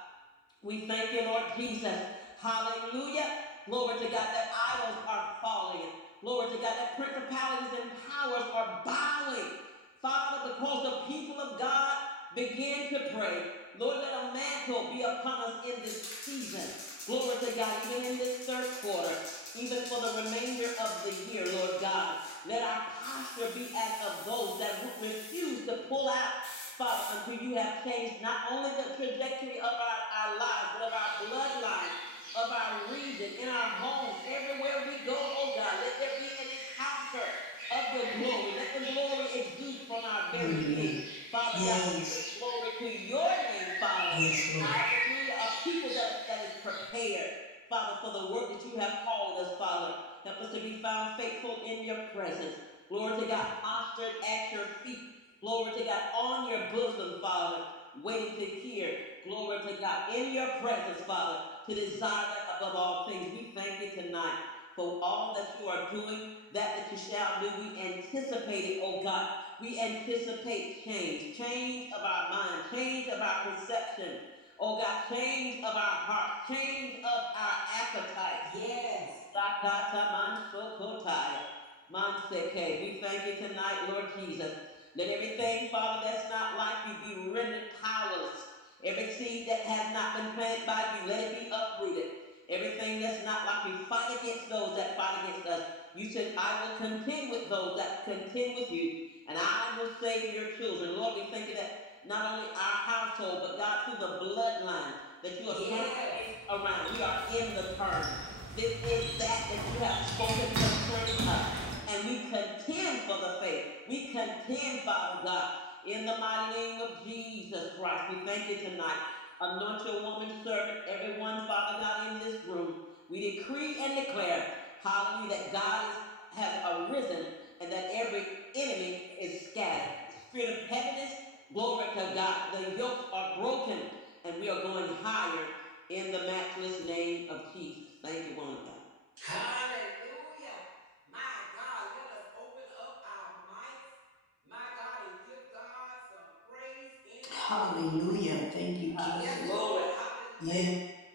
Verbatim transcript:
We thank you, Lord Jesus. Hallelujah. Glory to God that idols are falling. Glory to God that principalities and powers are bowing. Father, because the people of God begin to pray, Lord, let a mantle be upon us in this season. Glory to God, even in this third quarter, even for the remainder of the year, Lord God. Let our posture be as of those that refuse to pull out, Father, until you have changed not only the trajectory of our, our lives, but of our bloodline, of our region, in our homes, everywhere we go, oh God. Let there be an encounter of your glory. Let the glory exude from our very being. Father God, we give glory to your name, Father. Hallelujah. A people that, that is prepared, Father, for the work that you have called us, Father. Help us to be found faithful in your presence. Glory to God, postured at your feet. Glory to God, on your bosom, Father, waiting to hear. Glory to God, in your presence, Father, to desire that above all things. We thank you tonight for all that you are doing, that that you shall do. We anticipate it, oh God. We anticipate change, change of our mind, change of our perception, oh God, change of our heart, change of our appetite. Yes. We thank you tonight, Lord Jesus. Let everything, Father, that's not like you be rendered powerless. Every seed that has not been planted by you, let it be uprooted. Everything that's not like you, fight against those that fight against us. You said, I will contend with those that contend with you, and I will save your children. Lord, we thank you that not only our household, but God, through the bloodline that you are yes. around, we are in the turn. This is that that you have spoken concerning us. And we contend for the faith. We contend, Father God, in the mighty name of Jesus Christ. We thank you tonight. Anoint your woman servant, everyone, Father God, in this room. We decree and declare, hallelujah, that God is, has arisen and that every enemy is scattered. Spirit of heaviness, glory to God. The yokes are broken and we are going higher in the matchless name of Jesus. Thank you, woman of God. Hallelujah. My God, let us open up our mics, my God, and give God some praise. In hallelujah. Thank you, Jesus. Yes, Lord. Yeah.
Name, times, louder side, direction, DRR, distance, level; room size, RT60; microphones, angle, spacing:
voice 1, 0.6-5.9 6.2-9.5 10.0-13.4 13.7-15.9 16.3-16.7 17.1-19.2 19.5-22.2 22.4-26.4 26.8-31.9 32.3-37.3 37.7-40.9 41.3-41.8 42.1-44.2 44.6-47.3 47.7-50.0 50.2-52.6 52.9-55.0 55.4-57.6 57.9-59.0 59.2-64.4 64.8-69.3 69.6-74.2 74.6-78.4 79.3-81.4 81.9-84.5 84.9-88.4 88.8-92.0 92.5-95.6 95.9-98.9 99.3-101.7 102.0-105.0 105.2-108.1 108.5-111.5 111.9-115.5 115.8-119.0 119.4-122.8 123.1-124.5 124.8-127.3 127.6-128.3 128.5-129.9 130.3-131.1 131.5-133.9 134.2-135.5 135.9-138.8 148.9-149.8 150.5-150.7, left 1 dB, 20° left, -3 dB, 0.3 m, -34 dB
sound 1, 15.8-22.4 23.0-25.5 26.4-27.2, left 1 dB, 55° left, 0.7 m, -46 dB
sound 2, 30.9-46.9, equal, 40° right, 0.6 m, -40 dB
voice 2, 40.3-41.0 41.5-42.3 44.1-44.8 147.2-149.5 150.4-150.7, left 1 dB, 85° left, -1 dB, 0.5 m, -33 dB
voice 3, 78.4-79.2 81.3-81.5 105.5-106.2 119.0-119.1 121.2-121.3 126.6-126.7 139.2-140.6 141.0-143.8 144.4-147.6 148.0-148.2 149.1-150.7, equal, 60° right, -10 dB, 1.2 m, -41 dB
sound 3, 106.1-111.8, right 2 dB, 85° right, 0.5 m, -36 dB
2.3 x 2.0 x 2.6 m, 1.2 s
head